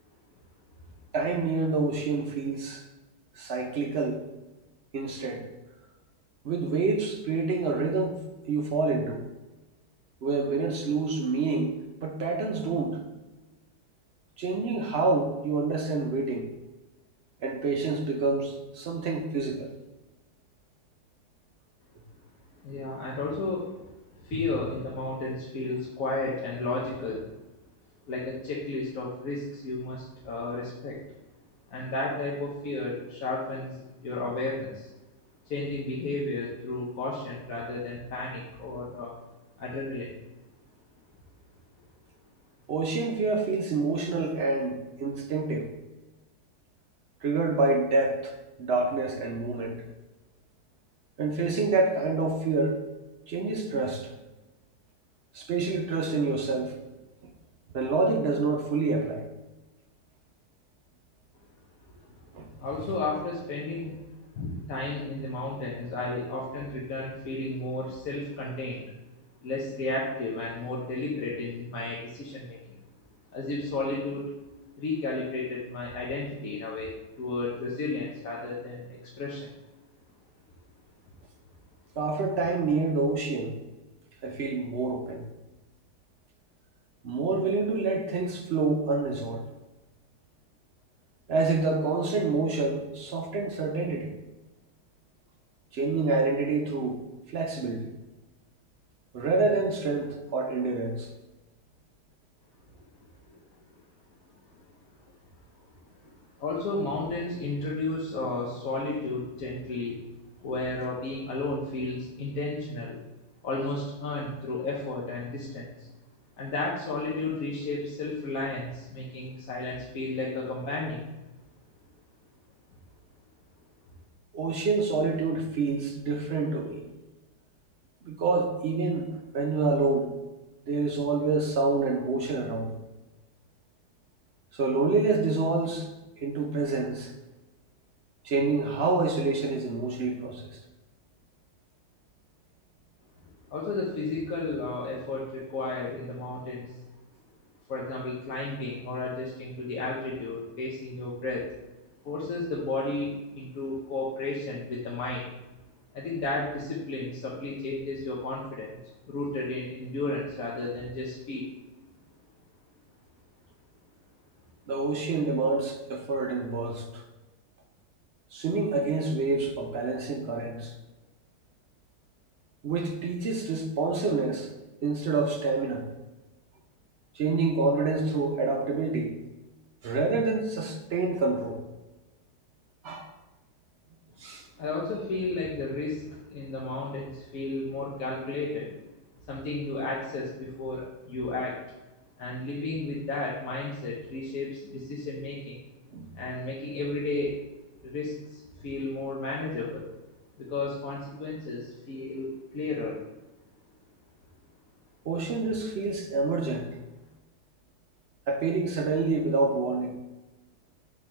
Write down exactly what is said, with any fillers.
Time near the ocean feels cyclical instead, with waves creating a rhythm you fall into, where minutes lose meaning but patterns don't, changing how you understand waiting, and patience becomes something physical. Yeah, and also fear in the mountains feels quiet and logical, like a checklist of risks you must uh, respect. And that type of fear sharpens your awareness, changing behavior through caution rather than panic or uh, adrenaline. Ocean fear feels emotional and instinctive, triggered by depth, darkness, and movement. And facing that kind of fear changes trust, especially trust in yourself, when logic does not fully apply. Also, after spending time in the mountains, I often return feeling more self contained, less reactive, and more deliberate in my decision making, as if solitude recalibrated my identity in a way toward resilience rather than expression. After time near the ocean, I feel more open, more willing to let things flow unresolved, as if the constant motion softens certainty, changing identity through flexibility rather than strength or endurance. Also, mountains introduce uh, solitude gently, where uh, being alone feels intentional, almost earned through effort and distance. And that solitude reshapes self reliance, making silence feel like a companion. Ocean solitude feels different to me because even when you are alone, there is always sound and motion around. So loneliness dissolves into presence, changing how isolation is emotionally processed. Also, the physical uh, effort required in the mountains, for example, climbing or adjusting to the altitude, pacing your breath, forces the body into cooperation with the mind. I think that discipline subtly changes your confidence, rooted in endurance rather than just speed. The ocean demands effort in bursts, swimming against waves or balancing currents, which teaches responsiveness instead of stamina, changing confidence through adaptability rather than sustained control. I also feel like the risk in the mountains feel more calculated, something you access before you act. And living with that mindset reshapes decision making and making everyday risks feel more manageable because consequences feel clearer. Ocean risk feels emergent, appearing suddenly without warning,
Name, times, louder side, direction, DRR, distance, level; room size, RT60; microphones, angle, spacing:
voice 1, 1.1-2.8 3.4-4.2 4.9-5.5 6.4-8.2 8.5-9.2 10.2-13.0 14.4-16.5 17.4-19.7 24.3-24.4 42.7-45.7 47.2-49.8 51.2-52.8 53.3-54.1 55.3-56.8 57.2-57.3 57.7-59.2 62.3-62.5 82.0-83.5 84.2-85.2 87.0-89.4 91.3-94.1 95.7-97.0 97.3-97.9 99.1-101.1 124.3-126.8 128.0-130.1 130.7-132.8 134.5-135.9 136.2-137.1 138.2-140.6 164.7-167.0 168.3-170.7 172.6-174.5 174.8-175.9 177.1-179.1 179.8-181.6 182.8-183.1 184.2-184.5 195.9-196.0 205.0-206.7 208.3-210.0, right 3 dB, 75° right, 3 dB, 0.5 m, -27 dB
voice 2, 22.6-23.9 24.2-27.2 28.1-31.0 31.7-34.9 35.5-39.1 39.6-40.1 62.6-64.0 64.3-68.8 69.4-72.8 73.3-74.2 74.8-79.5 103.3-103.4 106.4-110.0 110.4-113.0 113.4-115.9 116.4-121.0 143.5-146.7 147.7-151.4 152.0-155.3 155.9-158.8 159.1-161.4 184.6-188.7 189.3-191.6 192.2-195.6 196.1-197.4 197.8-199.8 200.4-203.0, left 2 dB, 60° left, -4 dB, 1.2 m, -33 dB
6.3 x 3.7 x 4.3 m, 1.1 s
omnidirectional pair, 1.9 m